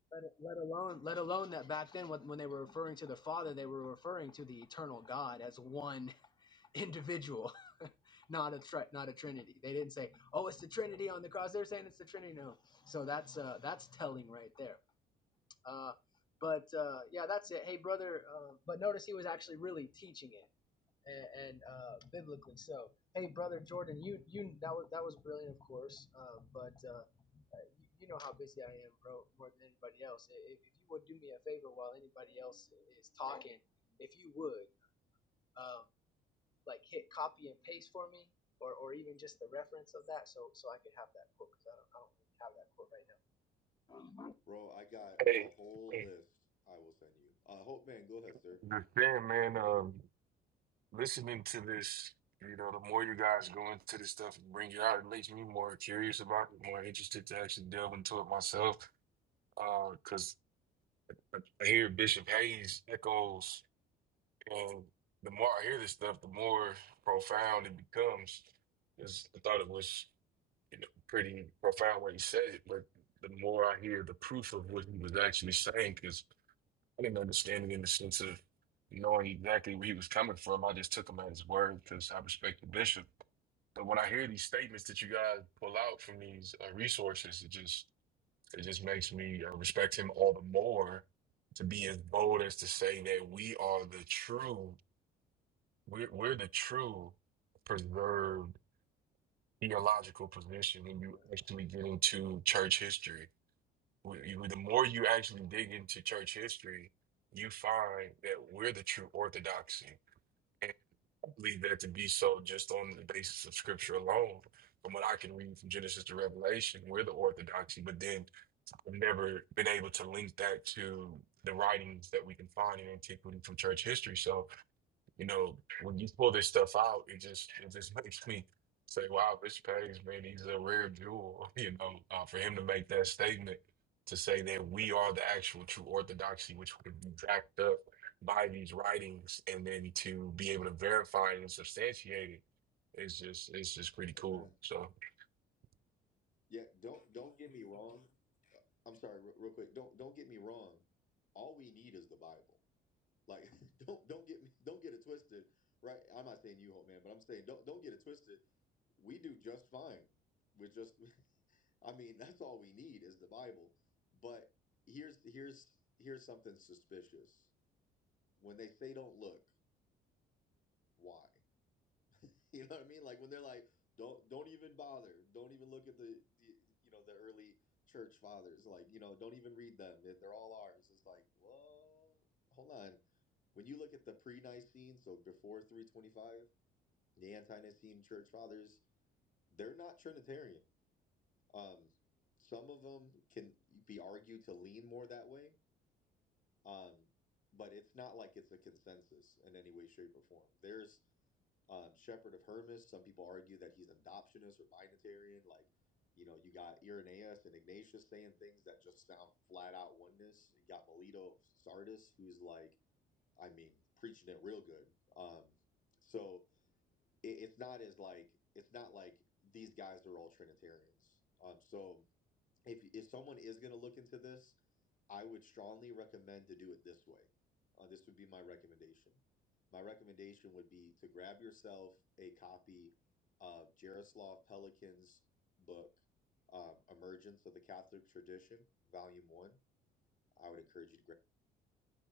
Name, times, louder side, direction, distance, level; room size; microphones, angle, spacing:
voice 1, 0.1-14.8 15.6-16.0 16.4-20.5 21.0-22.9 23.1-27.1 27.3-27.7 28.0-30.6 30.9-33.6 34.0-34.7 35.6-35.8 36.7-38.3 38.6-41.2 41.7-42.1 42.4-43.0 43.9-44.3, left 5 dB, 20° left, 0.9 m, -44 dB
voice 2, 44.5-46.2 46.7-48.6 101.1-101.2 144.1-144.5 146.5-148.1 148.4-150.8 151.3-152.6 153.3-155.4 155.8-158.4 159.0-160.1 160.5-161.2 161.5-163.7 164.1-164.5 164.9-167.5 168.4-169.4 171.0-171.3 172.1-177.5 177.9-182.2 182.5-183.0 183.5-186.5 187.2-188.8 189.5-190.6 191.5-191.9 192.4-195.5 196.6-197.1 197.5-201.0 201.7-205.6 206.2-212.7 213.4-215.5 216.0-216.4 217.2-218.3 218.5-219.1 219.4-222.0 222.6-224.5 225.1-227.3 227.8-229.2 229.7-232.9 233.4-235.2 235.6-235.9 236.5-238.6 238.9-239.6 240.4-241.1, left 5 dB, 40° left, 2.4 m, -53 dB
voice 3, 45.2-45.5 45.9-46.1 48.6-50.0 50.9-52.1 52.4-58.9 59.6-60.3 61.3-63.6 64.5-64.9 65.2-68.4 69.0-70.1 70.7-72.8 73.2-76.2 77.0-78.4 78.9-83.0 83.8-87.8 88.5-91.0 91.6-94.8 95.9-97.1 97.7-98.5 99.6-103.3 104.0-106.9 107.3-110.0 110.6-110.7 111.2-124.6 125.2-128.4 128.9-133.6 134.1-142.4 142.9-145.1, right 12 dB, 50° right, 0.5 m, -37 dB
9.2 x 7.7 x 4.0 m
supercardioid pair, 80°, 20 cm